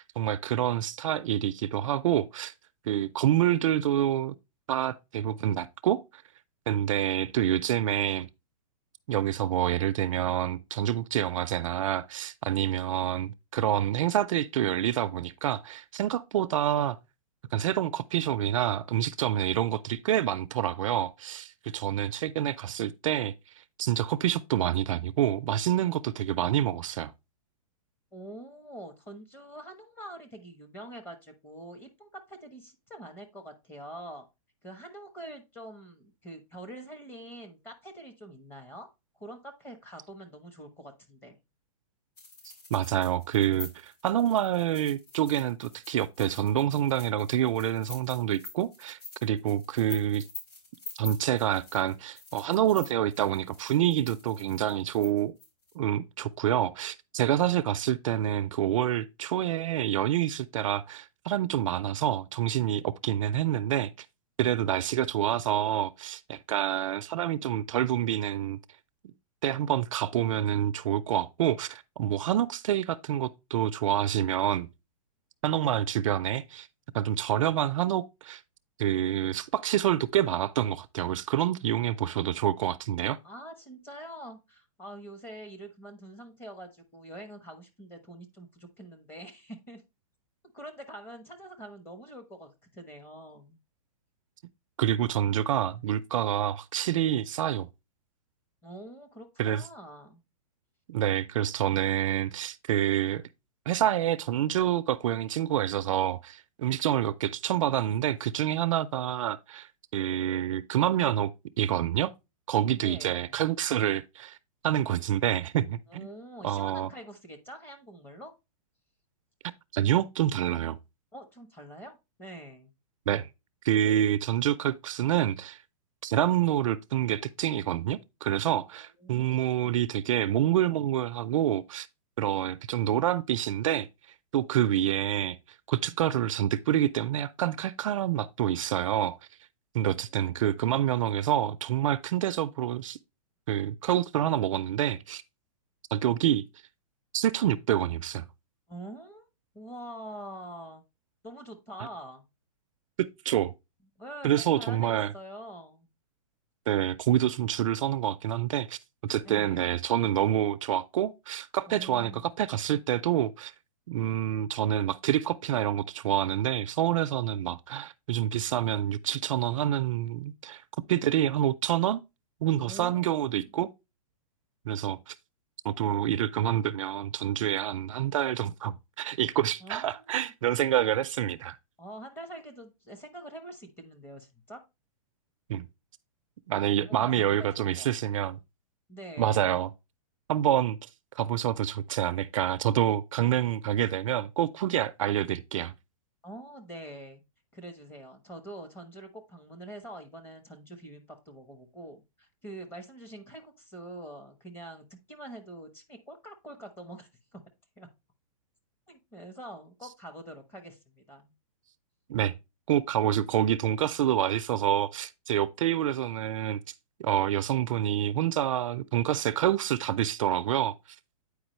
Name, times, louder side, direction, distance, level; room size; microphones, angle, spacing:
voice 1, 0.0-2.5 2.9-4.3 4.7-6.2 6.7-8.3 9.1-17.0 17.5-23.3 23.8-27.1 42.7-50.3 51.0-55.3 55.8-64.1 64.4-68.6 69.4-74.7 75.4-76.7 76.9-78.4 78.8-83.2 94.8-97.7 99.4-99.6 100.9-103.2 103.7-111.3 111.6-112.1 112.5-114.4 114.6-116.1 116.4-116.9 119.7-120.8 123.1-123.3 123.6-125.6 126.0-131.9 132.2-133.9 134.3-135.4 135.7-139.2 139.7-143.0 143.5-145.2 145.9-146.4 147.1-148.2 151.8-151.9 153.0-153.5 154.2-155.1 156.7-163.5 163.9-170.6 170.9-172.0 172.4-173.7 174.7-175.2 175.6-181.6 185.5-185.6 186.5-188.4 189.2-189.7 190.3-190.8 191.2-195.7 212.1-212.3 212.7-216.6 217.0-220.7, right 11 dB, 55° right, 0.4 m, -27 dB
voice 2, 28.1-34.3 34.6-38.9 39.2-41.4 83.1-89.8 90.5-93.6 98.6-100.2 112.8-113.3 115.9-118.3 121.1-122.7 128.7-129.9 148.7-149.3 149.5-150.8 151.2-152.2 154.0-155.9 159.2-159.7 161.7-162.4 172.7-173.5 179.6-180.0 181.8-184.6 186.7-187.9 188.9-189.5 196.2-197.2 197.5-207.4 207.8-207.9 208.9-211.3, right 1 dB, 10° left, 0.8 m, -45 dB
sound 1, 42.2-55.7, left 3 dB, 75° left, 4.6 m, -46 dB
8.7 x 4.8 x 3.0 m
hypercardioid pair, 160°, 20 cm